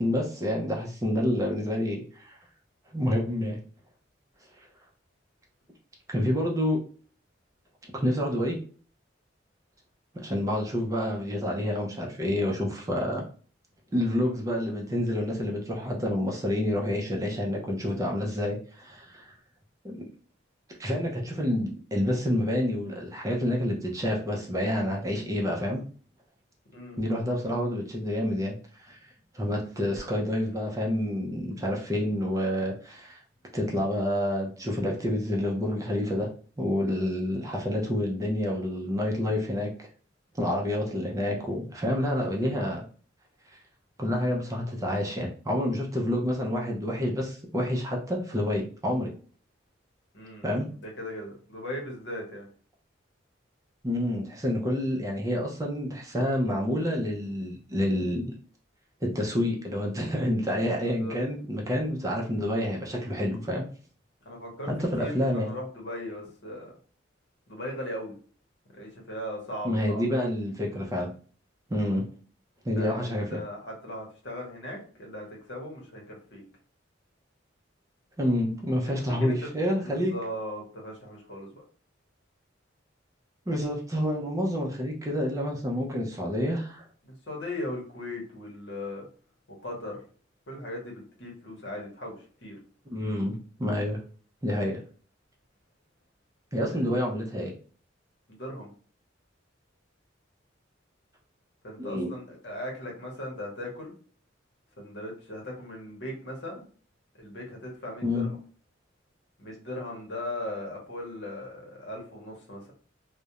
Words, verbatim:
بس يعني ده حاسس ان ده اللي بالنسبه لي مهم يعني. كان في برضه كنت نفسي اروح دبي، عشان بقعد اشوف بقى فيديوهات عليها ومش عارف ايه، واشوف آه، الفلوجز بقى اللي بتنزل والناس اللي بتروح حتى من المصريين يروحوا يعيشوا العيشه هناك ونشوف ده عامله ازاي. كفايه انك هتشوف ال- ال- بس المباني والحاجات اللي هناك اللي بتتشاف، بس بقى يعني هتعيش ايه بقى، فاهم؟ دي مم. لوحدها بصراحه برضه بتشد جامد يعني. فبقت سكاي دايف بقى، فاهم؟ مش عارف فين، وتطلع بقى تشوف الاكتيفيتيز اللي في برج خليفه ده، والحفلات والدنيا والنايت لايف هناك، العربيات اللي هناك و- فاهم؟ لا لا ليها كلها حاجة بصراحة تتعاش يعني. عمري ما شفت فلوج مثلا واحد وحش، بس وحش حتى في دبي عمري، امم فاهم؟ ده كده كده دبي بالذات يعني. امم تحس ان كل يعني هي اصلا تحسها معمولة لل... لل... للتسويق، لو انت انت اي ايا بالظبط. كان مكان بتبقى عارف ان دبي هيبقى شكله حلو، فاهم؟ انا فكرت حتى في كتير الافلام فعلا يعني. اروح دبي، بس دبي غالية قوي، العيشة فيها صعبة ما هي دي صعبة بقى يعني. الفكرة فعلا. امم هي دي فاهم اوحش يعني حاجة فيها. انت حتى لو هتشتغل هناك اللي هتكسبه مش هيكفيك. امم ما فيهاش وتيجي ان انت تحويش، هي الخليج. بالظبط مفيهاش تحويش خالص بقى. بالظبط، هو معظم الخليج كده، الا مثلا ممكن السعودية. السعودية والكويت وال وقطر، كل الحاجات دي بتجيب فلوس عادي، بتحوش كتير. امم ما هي دي حقيقة. هي اصلا دبي عملتها ايه؟ درهم. فانت مم. اصلا اكلك مثلا انت هتاكل سندوتش، هتاكل من بيك مثلا، البيك هتدفع مية مم. درهم. مية درهم ده فوق ال ألف ونص مثلا.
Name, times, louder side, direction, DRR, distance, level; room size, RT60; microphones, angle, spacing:
voice 1, 0.0-2.4 2.9-3.6 4.6-4.7 6.1-6.8 7.9-8.6 10.1-13.2 13.9-19.3 19.8-20.0 20.8-25.8 27.0-29.0 29.3-33.2 33.5-36.3 36.6-39.7 40.4-42.9 44.0-49.1 50.4-50.7 53.8-58.3 59.0-63.6 64.7-65.5 69.6-71.1 71.7-72.1 72.6-73.4 78.2-80.2 83.5-86.8 92.9-94.0 94.4-94.8 96.5-97.5 101.8-102.1 108.0-108.3, left 1 dB, 15° right, -1 dB, 0.4 m, -28 dB
voice 2, 50.1-52.5 61.0-61.2 64.2-66.7 67.5-68.2 68.7-70.0 72.8-76.4 78.9-79.0 79.2-79.4 79.8-81.5 87.0-89.1 89.6-90.0 90.5-92.6 96.5-96.9 98.3-98.7 101.6-103.9 104.8-106.6 107.2-108.4 109.4-112.7, left 1 dB, 60° left, -1 dB, 0.9 m, -38 dB
2.4 x 2.1 x 2.8 m, 0.42 s
head